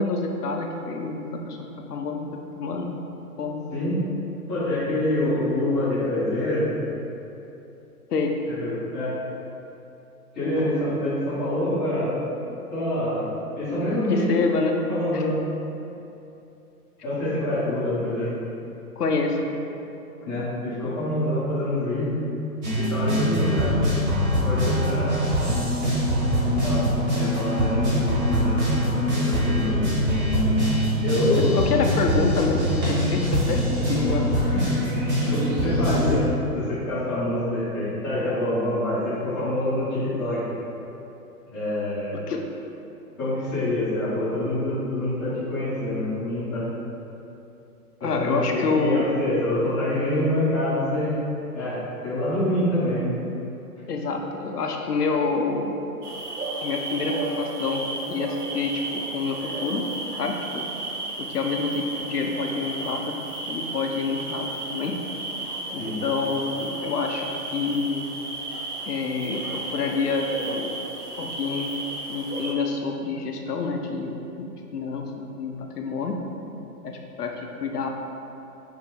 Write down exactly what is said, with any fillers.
inusitado que veio, essa pessoa fica famosa depois de um ano. Pô. Sim. Pô, tem aquele o Lula de brasileiro. Sei. Você viu? É. Que ele, ele só falou pra... Só... Ele só mesmo... Receba, né? Eu não sei se você conhece o Lula, por exemplo. Conheço. Né? Ele ficou famosão fazendo vídeo. Então ele ficou Qual que era a pergunta mesmo que você fez? Você fazia, você ficar famoso de repente, tá, já falou mais, você ficou famoso no TikTok. É... Como que seria, assim, agora todo mundo tá te conhecendo, ninguém tá... Ah, eu acho que eu... Eu tô tá querendo no mercado, você... É, tem o lado ruim também. Exato, eu acho que o meu... minha primeira preocupação ia ser, tipo, com o meu futuro, sabe? Tipo, porque ao mesmo tempo que o dinheiro pode ir muito rápido, ele pode ir muito rápido também. Então, eu acho que é, eu procuraria tipo, alguém que entenda sobre gestão, né, de, de finanças e patrimônio, é, tipo, para te cuidar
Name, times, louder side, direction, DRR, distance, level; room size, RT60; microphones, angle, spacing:
voice 1, 0.0-1.6 1.9-2.2 2.6-3.0 3.4-3.6 8.1-8.3 14.1-14.7 15.1-15.2 19.0-19.5 31.4-33.6 33.9-34.3 42.3-42.4 48.0-49.1 53.9-55.8 56.6-59.8 60.2-60.7 61.2-64.4 64.7-65.0 65.7-68.0 68.8-70.7 71.2-71.7 72.1-76.2 76.8-76.9 77.2-77.3 77.6-77.9, left 4 dB, 75° left, 2 dB, 0.6 m, -27 dB
voice 2, 3.7-4.0 4.5-6.7 8.5-9.1 10.3-12.3 12.7-13.3 13.6-14.3 14.8-15.3 17.0-18.3 20.2-22.2 22.8-23.9 24.4-25.2 26.5-26.8 27.1-29.9 31.0-31.6 34.5-34.9 35.2-40.4 41.5-42.1 43.2-46.7 48.0-51.2 51.5-53.1 65.8-66.0, left 1 dB, ahead, -23 dB, 0.4 m, -26 dB
sound 1, 22.6-36.1, equal, 25° right, 1.2 m, -23 dB
sound 2, 56.0-72.5, right 2 dB, 75° right, 0.8 m, -33 dB
6.0 x 2.0 x 3.5 m, 2.8 s
figure-of-eight pair, 120°, 47 cm